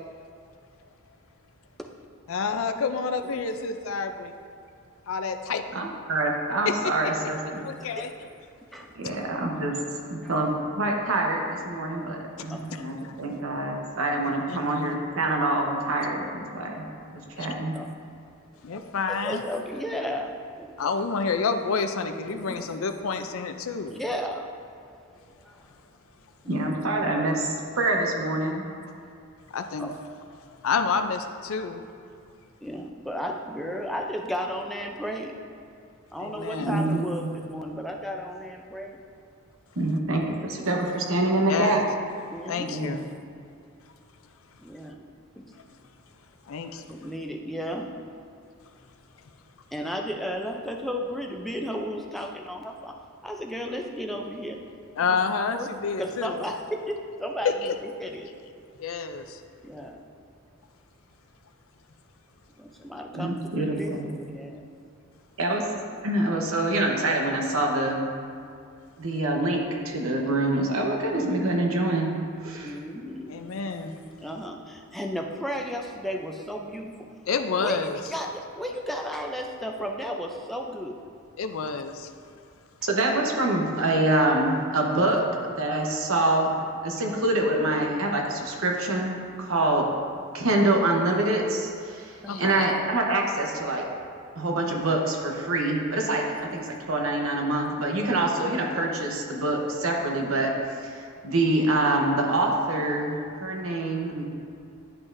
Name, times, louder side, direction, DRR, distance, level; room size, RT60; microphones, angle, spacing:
voice 1, 2.3-4.3 5.1-5.6 6.7-7.1 7.6-8.1 9.0-9.1 12.7-13.1 14.5-14.7 17.4-17.5 18.6-19.4 20.8-23.9 29.5-29.9 30.6-31.8 36.2-36.7 41.5-41.8 42.5-43.0 46.5-46.9 55.0-56.4 57.4-57.7 58.8-59.4 73.3-73.9 77.3-78.0 81.4-82.1 92.3-92.7, left 5 dB, 70° left, 8 dB, 0.5 m, -29 dB
voice 2, 5.7-7.7 8.9-9.7 10.0-16.9 17.4-17.7 26.4-28.7 36.7-37.2 39.8-41.8 42.7-42.9 63.1-64.1 65.4-65.6 66.0-68.1 69.0-72.1 72.4-72.7 82.8-86.6 86.8-89.9 90.3-93.8 94.3-100.5 100.8-104.2, right 2 dB, 70° right, 1 dB, 1.0 m, -26 dB
voice 3, 19.1-20.9 22.3-22.7 23.9-24.5 24.9-25.0 25.4-25.6 26.4-26.7 29.8-30.0 32.6-35.3 36.1-39.0 40.2-40.3 40.7-40.8 42.3-42.9 44.6-45.1 45.4-45.5 46.9-47.9 49.7-52.9 53.2-54.6 55.1-55.7 56.0-58.3 59.6-60.0 62.6-64.6 72.6-73.6 74.0-77.1 77.6-81.0 92.2-92.5, equal, ahead, 1 dB, 0.5 m, -34 dB
10.5 x 6.1 x 2.6 m, 2.4 s
head